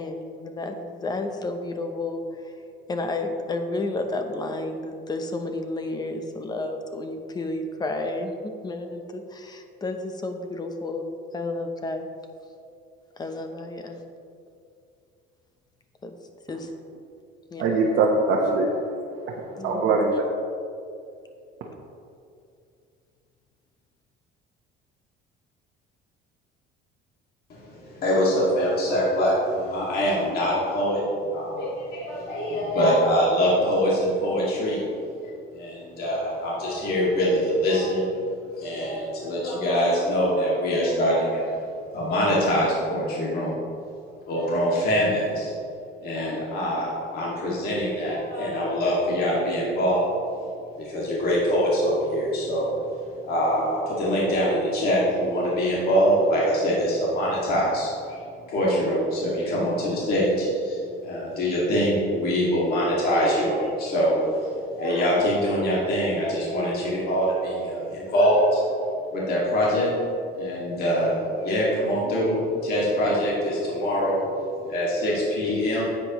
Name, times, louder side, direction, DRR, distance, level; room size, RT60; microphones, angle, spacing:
voice 1, 0.0-2.5 2.9-11.1 11.3-12.1 13.2-14.0 16.0-16.1 16.5-16.7 17.5-17.8 19.6-19.9, left 2 dB, 20° left, 6 dB, 0.7 m, -31 dB
voice 2, 17.6-18.7 19.1-20.1, right 3 dB, 65° right, -2 dB, 1.0 m, -22 dB
voice 3, 27.5-34.9 35.2-38.2 38.5-41.7 41.9-43.6 44.3-45.5 46.0-50.1 50.8-52.7 53.2-68.8 69.1-69.9 70.3-74.2 74.6-75.8, equal, 50° left, -6 dB, 2.2 m, -24 dB
10.5 x 8.1 x 3.0 m, 2.5 s
cardioid pair, 150°, 20 cm